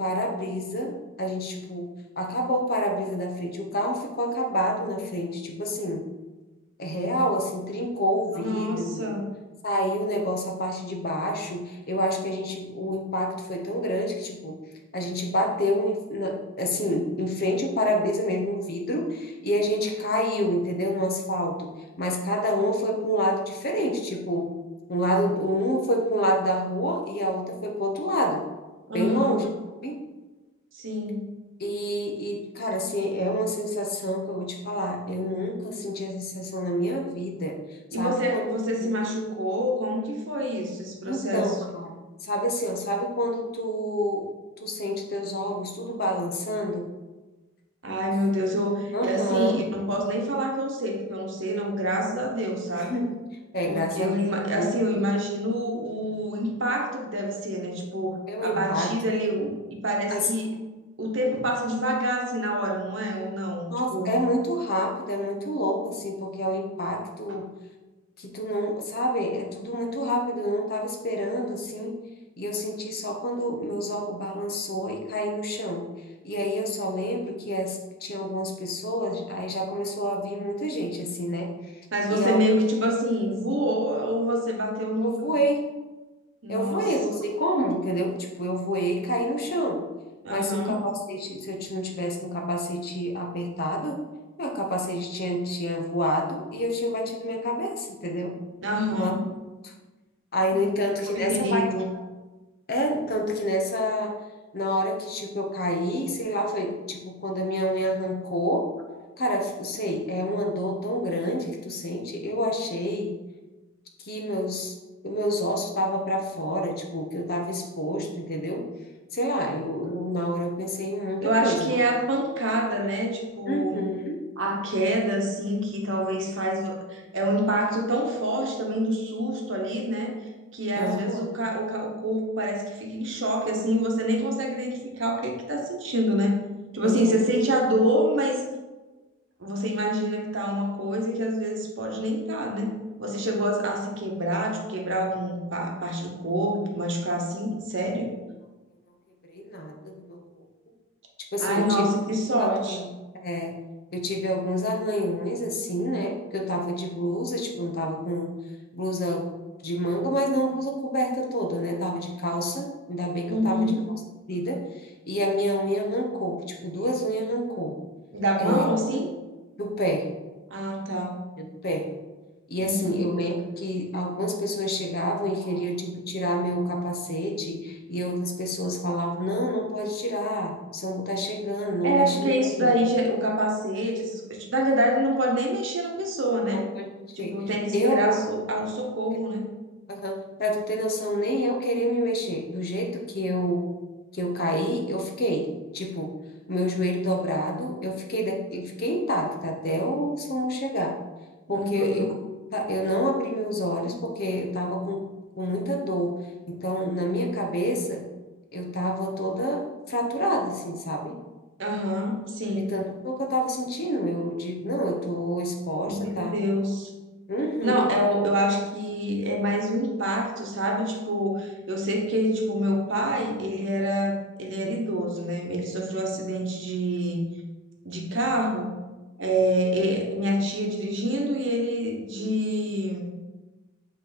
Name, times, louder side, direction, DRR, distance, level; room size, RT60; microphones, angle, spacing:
voice 1, 0.0-6.1 6.8-9.1 9.6-14.6 14.9-21.7 22.0-24.5 24.9-28.4 28.9-29.5 29.8-30.0 31.6-37.6 38.0-38.4 38.8-39.0 41.1-44.3 44.6-46.9 48.9-49.6 52.7-53.2 53.5-54.2 54.5-55.0 58.3-58.9 60.1-60.3 63.7-67.5 68.2-72.0 72.4-75.9 76.2-81.5 82.1-82.4 85.0-85.7 86.5-89.9 90.3-94.1 94.4-98.4 98.9-99.1 99.6-99.7 100.3-101.7 102.7-104.2 104.5-108.7 109.2-113.1 114.0-114.7 115.0-118.7 119.1-121.7 123.5-124.2 130.8-131.3 136.8-137.1 149.3-150.4 151.3-151.9 152.4-152.9 153.1-153.6 153.9-158.3 158.7-159.3 159.6-163.7 164.3-167.8 168.4-168.7 169.6-170.1 171.4-171.9 172.5-182.7 186.5-187.4 187.7-188.1 189.9-193.7 194.1-196.2 196.5-201.0 201.5-202.2 202.5-205.0 205.4-206.2 206.5-208.0 208.5-211.2 212.6-216.3 217.3-217.9 224.6-224.7, equal, 45° left, 2 dB, 0.9 m, -28 dB
voice 2, 8.3-9.2 28.9-29.4 30.7-31.3 37.9-41.5 47.8-53.0 53.7-60.5 61.0-64.1 81.9-85.1 86.4-86.9 90.2-90.8 98.6-99.2 100.5-100.6 101.0-101.8 121.2-123.8 124.4-130.1 130.5-136.5 136.7-138.4 139.4-142.7 143.0-148.1 151.4-152.8 163.3-163.8 168.1-169.1 170.5-171.2 172.6-173.1 181.8-186.7 187.2-189.4 201.5-202.1 211.6-212.7 215.8-216.9 217.6-227.2 227.8-228.8 229.2-233.1, equal, 65° right, 1 dB, 1.1 m, -26 dB
8.0 x 3.2 x 4.1 m, 1.1 s
head